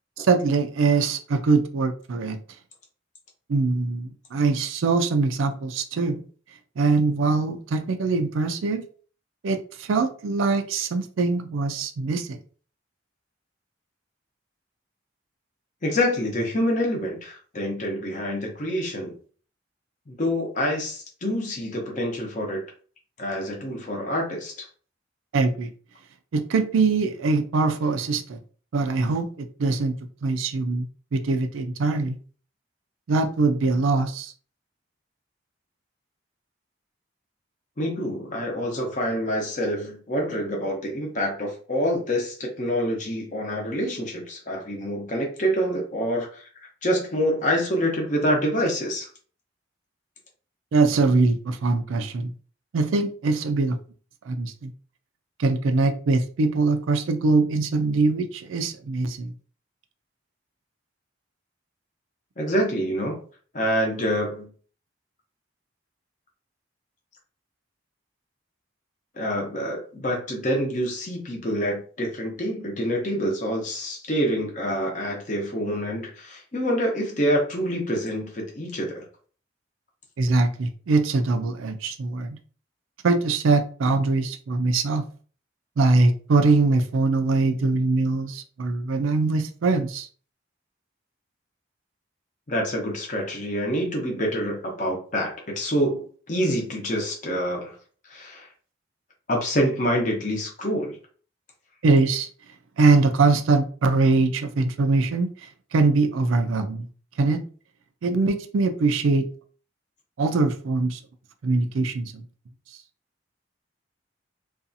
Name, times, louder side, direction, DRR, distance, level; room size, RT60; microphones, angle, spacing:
voice 1, 0.2-2.4 3.5-6.2 6.8-8.8 9.4-12.4 25.3-25.7 26.3-28.4 28.7-30.0 30.2-30.9 31.1-32.2 33.1-34.3 50.7-52.3 52.7-53.8 54.3-54.7 55.4-59.3 80.2-82.4 83.0-85.1 85.8-90.1 101.8-102.3 102.8-105.3 105.7-106.9 107.2-107.4 108.0-109.3 110.2-111.0 111.4-112.2, right 3 dB, 90° right, 8 dB, 0.4 m, -22 dB
voice 2, 15.8-19.2 20.1-22.6 23.2-24.7 37.8-46.5 46.8-49.1 62.4-63.2 63.5-64.5 69.2-79.0 92.5-97.7 98.1-98.5 99.3-101.0, equal, 40° left, 0 dB, 0.7 m, -26 dB
2.6 x 2.4 x 2.6 m, 0.42 s
head